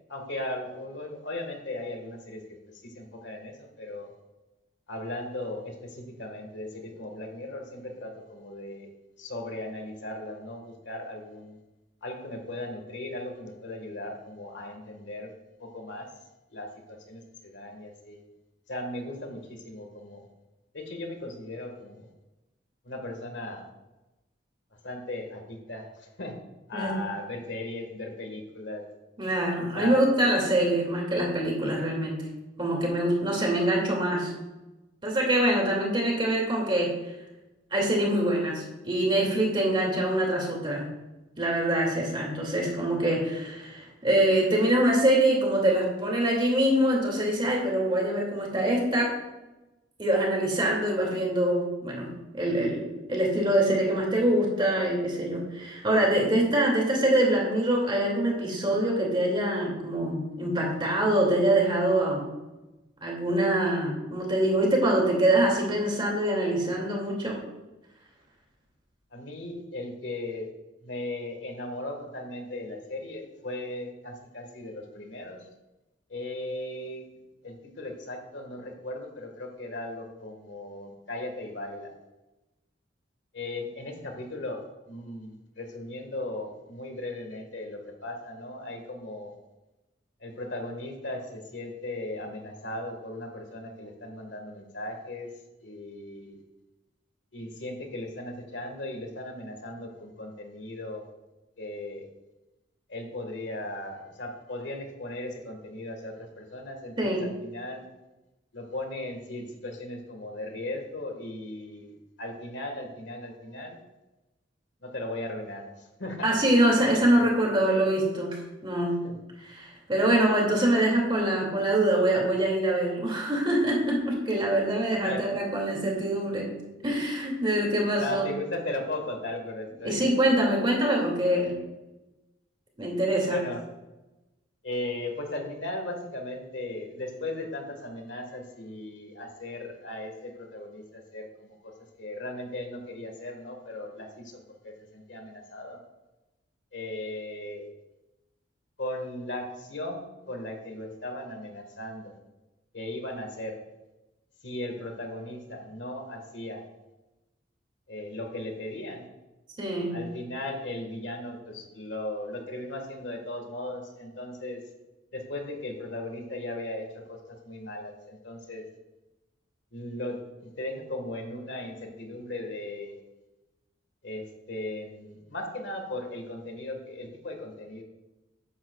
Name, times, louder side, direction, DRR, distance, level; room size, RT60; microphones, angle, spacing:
voice 1, 0.1-4.1 4.9-8.9 9.2-11.6 12.0-15.3 15.6-16.1 16.5-18.2 18.7-20.2 20.7-22.1 22.8-23.6 24.8-26.4 26.7-28.9 29.7-30.0 69.1-70.5 70.8-75.5 76.1-77.1 77.4-81.9 83.3-89.3 90.2-95.3 95.6-96.4 97.3-101.0 101.6-102.1 102.9-107.9 108.5-113.8 114.8-116.3 119.0-119.2 125.0-125.3 128.0-130.1 133.3-133.6 134.6-141.7 142.0-145.8 146.7-147.7 148.8-152.1 152.7-153.6 154.4-156.6 157.9-159.0 159.9-164.6 165.1-168.6 169.7-173.0 174.0-177.8, left 1 dB, 65° left, 4 dB, 1.7 m, -37 dB
voice 2, 29.2-32.2 32.6-34.3 35.0-36.9 37.7-40.9 41.4-49.1 50.0-52.1 52.3-62.3 63.0-67.4 107.0-107.2 116.2-119.0 119.5-126.5 126.8-128.3 129.8-131.6 132.8-133.4 159.6-159.9, right 1 dB, 25° right, -1 dB, 2.5 m, -24 dB
13.0 x 10.0 x 2.4 m, 1.0 s
head